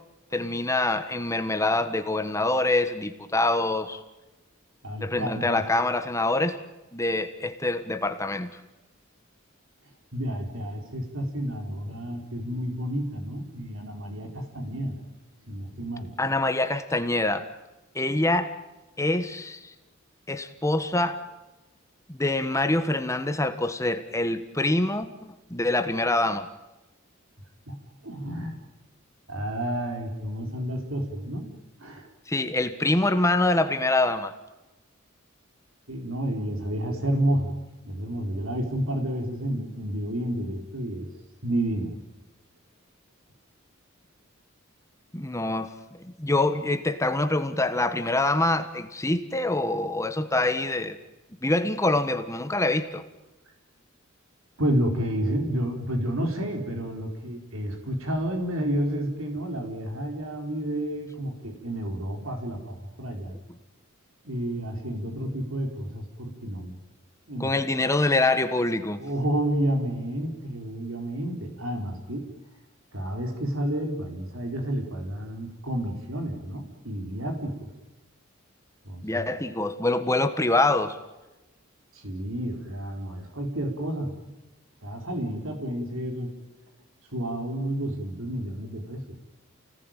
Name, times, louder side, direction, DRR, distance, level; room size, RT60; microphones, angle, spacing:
voice 1, 0.3-4.0 5.0-6.6 6.9-8.5 16.2-17.5 17.9-18.5 19.0-19.7 20.3-21.2 22.1-25.1 25.5-26.5 32.3-34.3 45.1-51.0 51.4-53.1 67.4-69.0 79.0-81.0, left 2 dB, 15° left, 9 dB, 1.3 m, -25 dB
voice 2, 4.8-5.6 10.1-15.0 15.5-16.1 27.7-27.8 28.0-28.5 29.3-31.5 31.8-32.1 35.9-37.6 37.8-41.1 41.4-41.9 54.6-63.4 64.2-66.7 67.3-67.6 69.0-72.3 72.9-77.7 78.8-79.2 81.9-84.2 84.8-86.3 87.1-89.0, right 1 dB, 75° right, 3 dB, 4.4 m, -30 dB
29.5 x 18.5 x 9.1 m, 1.1 s
head